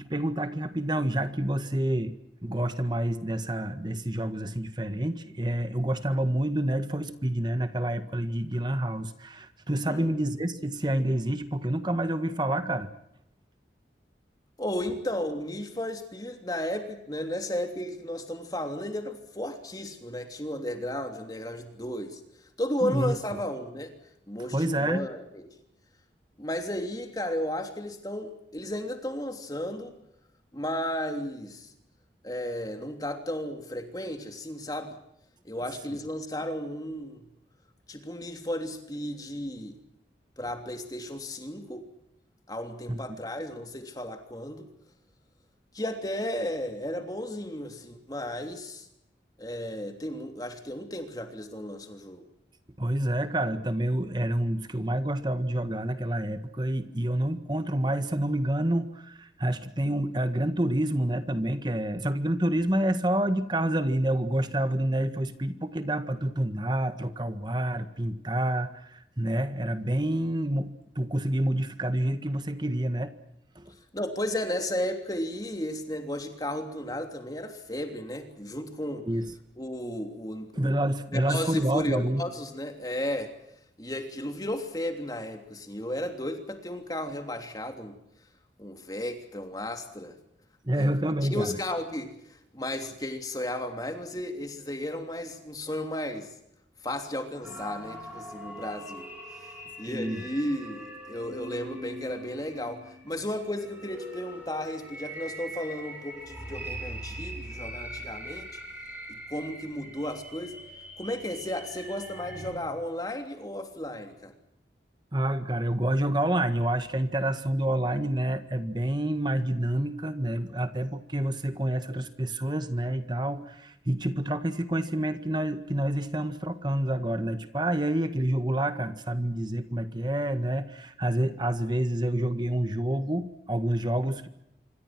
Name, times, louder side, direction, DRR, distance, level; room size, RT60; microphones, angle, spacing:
voice 1, 0.0-2.1 2.4-12.9 22.8-23.1 24.5-25.1 42.9-43.0 52.8-73.1 73.5-73.7 79.0-79.3 80.5-82.2 90.6-91.6 99.9-100.2 115.1-134.3, right 1 dB, 25° right, 10 dB, 1.6 m, -28 dB
voice 2, 9.8-10.1 14.6-22.2 22.6-23.9 24.3-25.4 26.4-29.9 30.5-31.7 32.2-35.0 35.4-37.2 37.9-39.8 40.4-41.9 42.5-44.7 45.7-48.9 49.4-52.2 73.9-79.1 79.6-80.8 81.1-83.3 83.8-88.0 88.6-90.2 90.7-90.9 91.2-96.3 96.8-108.6 109.1-110.6 111.0-114.3, left 1 dB, 20° left, 5 dB, 3.1 m, -34 dB
sound 1, 97.4-112.5, equal, 10° right, 7.1 m, -42 dB
27.0 x 25.0 x 6.1 m, 0.77 s
head